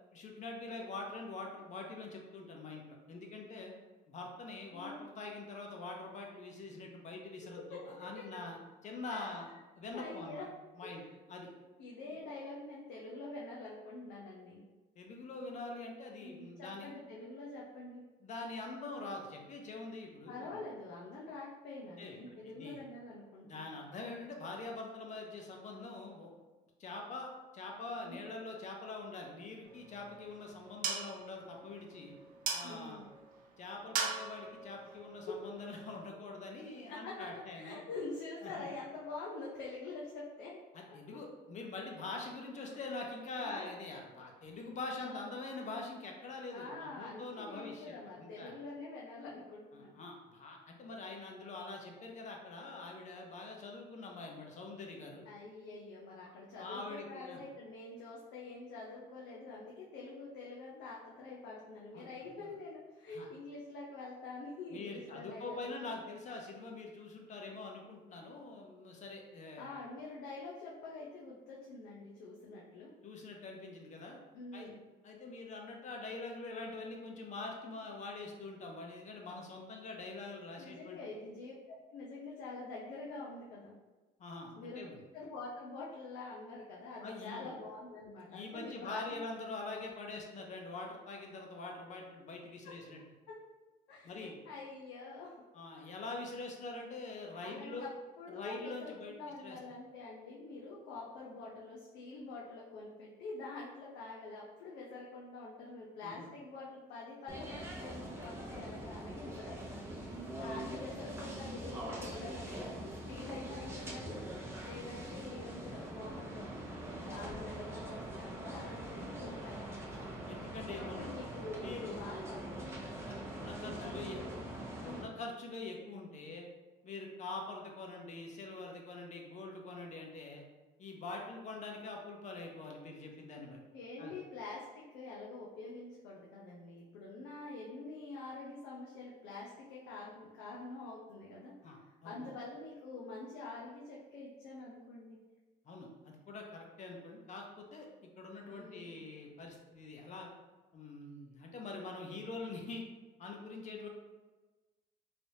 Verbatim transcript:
Should not be like water and water bottle అని చెప్తుంటాను మా ఇంట్లో. ఎందుకంటే భర్తని వాటర్ తాగిన తర్వాత వాటర్ బాటిల్ విసిరేసినట్టు బయట విసరొద్దు అని నా చిన్న విన్నపం అన్నమాట మా ఇంట్లో. అది. ఇదే డైలాగ్ నేను తెలుగులో వినాలనుకుంటున్నానండి. తెలుగులో వినాలి అంటే అది దాని చెప్పండి. తెలుగులో చెప్పండి. దాని అందం రాదు. చెప్పేచేముంది ఇప్పుడు. పర్వాలేదు. అందం రాకపోయినా అంటే నేను ఇది తెలుగులో వినాలనుకుంటున్నాను. దాని అర్థం ఏంటంటే భార్యాభర్తల మధ్య సంబంధం చేప చేప నీళ్ళల్లో చేపలా ఉండాలి. నీరుకి చేపకి ఉన్న సంబంధంలా ఉండాలి తప్ప విడిచి ఆహ్, హ్మ్. చేపలు పట్టేవాడికి చేపకి ఉన్న సంబంధంలా ఉండకూడదని అంటాడు ఆయన. చూసారా ఎంత బాగుందో తెలుగులో చెప్తే. ఆ తెలుగు మీరు మళ్ళీ భాష గురించొస్తే నాకింకా ఇది ఆ తెలుగు భాష అంత అందమైన భాష ఇంకెక్కడా లేదు. ఆ! అమృతో అందుకే నేను కూడా నభవిష్యత్ మరి ఇంకా. తెలుగులోనే వినాలనుకుంటున్నాను. ఆ! భా అంటే మరి ఆయన అందులో అలా చెప్పారు కదా! అక్కడ ఆవిడ బాగా చదువుకున్న అమ్మాయన్నమాట సౌందర్య గారు. అయ్యయ్యో! మరి అక్కడ చదువుకున్న ఆవిడకి ఆవిడ ఇక్కడ నేను చూస్తే ఏం చదువుకోలేదు. అందుకే తెలుగు తెలుగని తాపత్రయపడుతున్నాను. ఆ! మీరడిగినట్టు నేను ఆ! ఇంగ్లీష్‌లోకి వెళ్తాను. మీరు ఇంగ్లీష్‌లో చదువుకోకపోయినా డైలాగ్ నాకు తెలిసి ఆ సినిమా మీరు చూసుంటారేమో అనుకుంటున్నాను. సరే ఆ! ఆహ్, మీరు డైలాగ్ చెప్పగైతే గుర్తొచ్చిందండి చూసినట్లు. చూసినట్టు అనిపించింది కదా! అయి హ్మ్. అయితే మీరన్నట్టు ఆ డైలాగులు ఇలాంటివన్నీ కొంచెం మార్చి మా వాడేస్తూ ఉంటాం. వాడు ఎందుకంటే మన సొంతంగా డైలాగులు నిజంగా రాసేటువంటి ఇది జీవితానికి నిజంగా చాలా దగ్గరగా ఉంది కదా! ఆహా! మీరు అంటే పిక్చర్ వాటర్ బాటిల్‌లా అన్నారు కదా! ఆ! అది ఈ చాలా బావుందనమాట. ఈ కొన్ని మధ్య మాటలు భార్యలందరూ అలాగే పడేస్తున్నారులెండి. వాటర్ తాగిన తర్వాత వాటర్ బాటిల్ బయటకి విసిరేసినట్టు. మరి అయ్యో! ఆ! ఎలా విసిరేస్తున్నారంటే రైల్లో అలాంటప్పుడు రైల్లోంచి బయటకి విసరకుండా విసిరేస్తారు. ఉండాలంటే అండి మీరు కాపర్ బాటిలో, స్టీల్ బాటిలో కొనిపెట్టి దాంట్లో తాగాలి. అప్పుడు విసరకుండా ఉంటారు. మీరు ఆహా! ప్లాస్టిక్ బాటిల్ పది, పదిహేను వందలు కొన్నారంటే అలాగే విసిరేస్తారు. అది విసరకుండా నీట్‌గా శుభ్రంగా స్టీల్ అయినా సరే లేదంటే ఏదైనా బాటిల్‌లో ఆ విధంగా చేసినప్పుడు అలాంటివి ఉంటాయండి. ఎందుకంటే మన అప్పుడు మీకు మీరు బాగా ఉన్న ఖర్చులు ఎ ఉన్న ఖర్చులే ఎక్కువుంటే మీరు కాపర్‌ది కొనండి, సిల్వర్‌ది కొనండి, గోల్డ్ కొనండి అంటే ఈ బాటిల్ కొనడానికే అప్పుల పాలైపోవాలి మీరు చెప్పిన దాన్ని బట్టి. ఆ! ఏంటి ప్లాస్టిక్ ఎలాగో ఉపయోగించకూడదు కదండీ! ఇప్పుడున్న ఎన్ని ఆరోగ్య సమస్యలు ప్లాస్టికే కారణం కారణం అవుతుంది గదా! ఆ! అవును. అందువల్ల మీకు మంచి ఆరోగ్య చిట్కా ఇచ్చాననుకోండి. అవును. అది కూడా కరెక్టే అనుకోండి. కాకపోతే ఇక్కడున్నటువంటి హ్మ్. పరిస్థితి ఇది ఎలా హ్మ్. అంటే మరి మనం హీరోలని అనుకరించేటువంటి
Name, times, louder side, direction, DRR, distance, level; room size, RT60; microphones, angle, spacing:
voice 1, 0.1-3.7 4.1-8.6 8.8-9.5 9.8-10.5 10.8-11.0 11.3-11.5 15.0-16.9 18.2-20.6 22.0-22.8 23.4-26.3 26.8-32.2 32.5-33.0 33.6-37.8 38.4-38.7 40.7-47.8 48.2-48.5 49.7-55.3 56.2-56.3 56.6-57.4 61.9-62.1 63.1-63.3 64.7-69.8 73.0-74.2 74.5-74.7 75.0-81.0 84.2-85.0 87.0-87.6 88.2-93.0 94.0-94.4 95.5-97.9 98.3-99.1 99.4-99.6 106.0-106.3 110.4-110.6 114.7-114.8 120.3-121.1 121.6-122.0 123.1-124.2 124.8-126.5 126.8-130.4 130.8-133.6 134.0-134.1 141.6-142.4 145.7-147.9 148.2-150.3 150.7-152.8 153.2-153.9, left 3 dB, 45° left, 1 dB, 0.7 m, -45 dB
voice 2, 4.7-5.1 7.4-7.8 9.1-9.3 9.9-10.5 10.8-10.9 11.8-14.6 16.1-18.0 20.3-23.7 28.0-28.2 32.6-33.1 34.8-35.0 36.9-40.6 41.1-41.2 41.8-41.9 42.7-42.8 43.4-43.8 44.4-44.5 45.1-45.4 46.5-50.0 55.2-65.7 69.6-72.9 74.3-74.8 80.6-83.8 84.5-84.8 85.1-89.2 92.6-92.7 93.9-95.3 95.8-95.9 97.4-119.9 120.8-122.7 123.8-124.4 124.8-125.1 133.7-141.5 142.0-145.2 148.5-149.0, left 3 dB, 85° left, -5 dB, 0.6 m, -46 dB
sound 1, 29.6-36.1, right 5 dB, 55° right, 0.5 m, -41 dB
sound 2, 107.3-125.0, right 1 dB, 15° right, 0.7 m, -43 dB
3.3 x 3.0 x 2.7 m, 1.2 s
cardioid pair, 110°, 17 cm